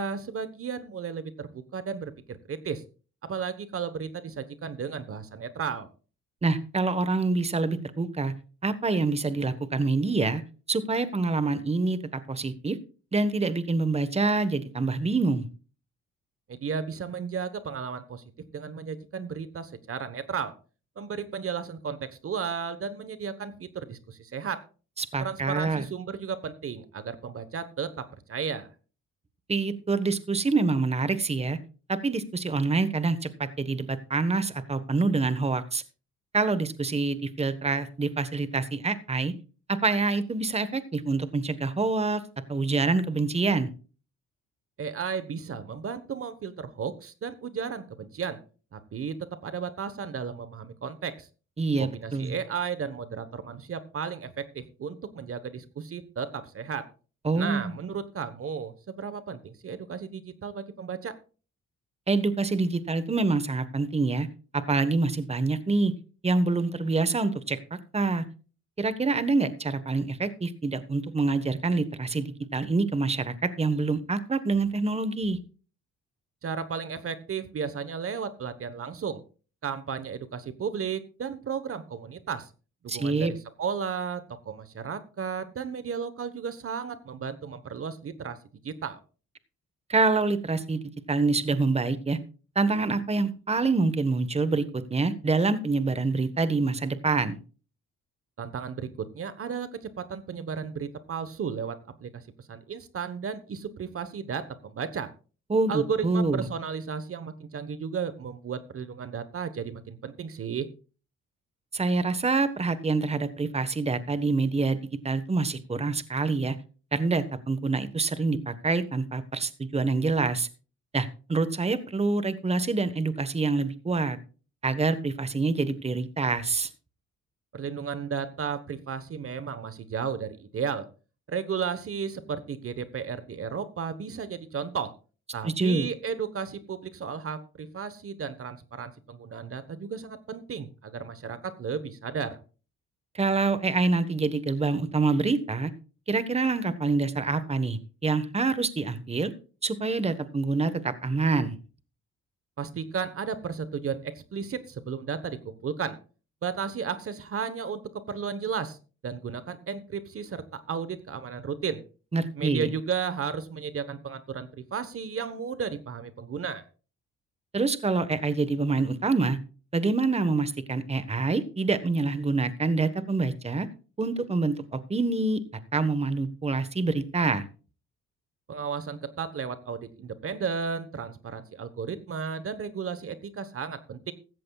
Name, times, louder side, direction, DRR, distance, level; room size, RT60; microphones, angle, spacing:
voice 1, 0.0-2.8 3.2-5.9 16.5-18.2 18.5-20.5 21.0-24.6 25.2-28.7 44.8-48.4 48.7-51.3 51.8-56.9 57.3-61.2 76.4-79.2 79.6-82.5 82.8-88.4 88.6-89.0 98.4-105.1 105.7-110.7 127.5-130.9 131.3-134.9 135.3-142.4 152.6-156.0 156.4-158.8 159.0-161.8 162.4-166.6 178.5-184.1, right 6 dB, 45° right, 13 dB, 1.2 m, -34 dB
voice 2, 6.4-8.3 8.6-10.4 10.7-12.8 13.1-15.4 25.0-25.8 29.5-31.6 31.9-35.8 36.3-39.3 39.7-42.2 42.5-43.7 51.6-52.3 57.2-57.7 62.1-64.3 64.5-65.9 66.2-67.6 67.9-68.2 68.8-75.4 82.9-83.3 89.9-90.8 91.1-92.2 92.5-97.4 105.5-106.5 111.7-114.8 115.0-116.6 116.9-120.5 120.9-124.2 124.6-126.7 135.4-135.9 143.1-145.7 146.1-149.3 149.6-151.5 162.1-162.7 167.5-169.4 169.7-173.7 174.0-175.4 175.7-177.4, right 3 dB, 20° right, 12 dB, 1.3 m, -26 dB
15.5 x 14.0 x 2.4 m, 0.36 s
cardioid pair, 90°, 30 cm